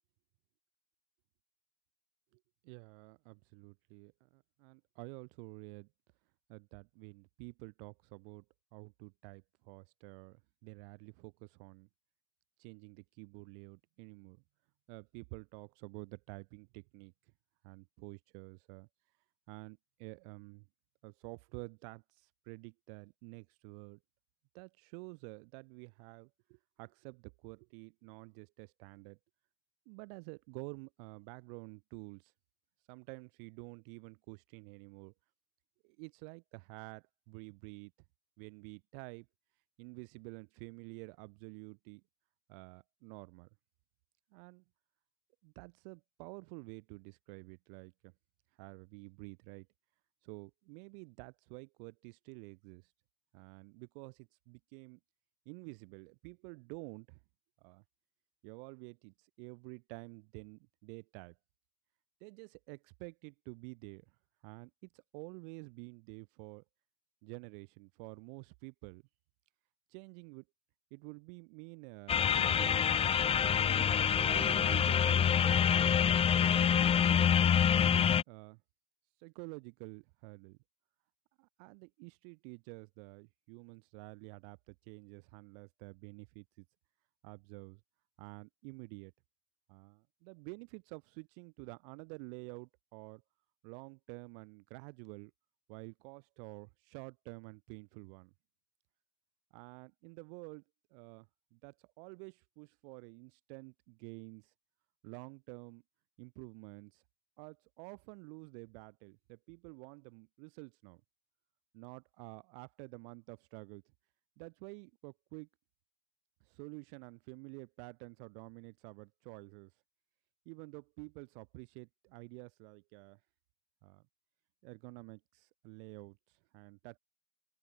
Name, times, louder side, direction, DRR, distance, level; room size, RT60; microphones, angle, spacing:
voice 1, 2.6-5.9 6.5-8.5 8.7-11.9 12.6-14.4 14.9-17.1 17.6-18.9 19.5-20.7 21.0-24.0 24.5-29.2 29.9-32.3 32.9-35.1 35.8-37.9 38.4-39.3 39.8-42.0 42.5-43.5 44.3-44.6 45.4-48.1 48.6-49.7 50.2-52.9 53.3-55.0 55.5-57.2 57.6-57.8 58.4-61.4 62.2-64.1 64.4-66.6 67.2-69.0 69.9-70.5 70.9-72.9 73.2-76.1 76.5-76.9 77.4-78.6 79.2-80.6 81.4-86.7 87.2-87.8 88.2-89.1 89.7-93.2 93.6-95.3 95.7-98.3 99.5-100.6 100.9-101.3 101.5-104.5 105.0-105.8 106.2-107.0 107.4-111.0 111.7-113.8 114.4-115.5 116.4-119.7 120.5-123.2 123.8-124.0 124.6-127.0, right 35 dB, 55° right, 6.9 m, -50 dB
sound 1, 72.1-78.2, left 8 dB, 20° left, 0.6 m, -26 dB
open air
hypercardioid pair, 105°, 32 cm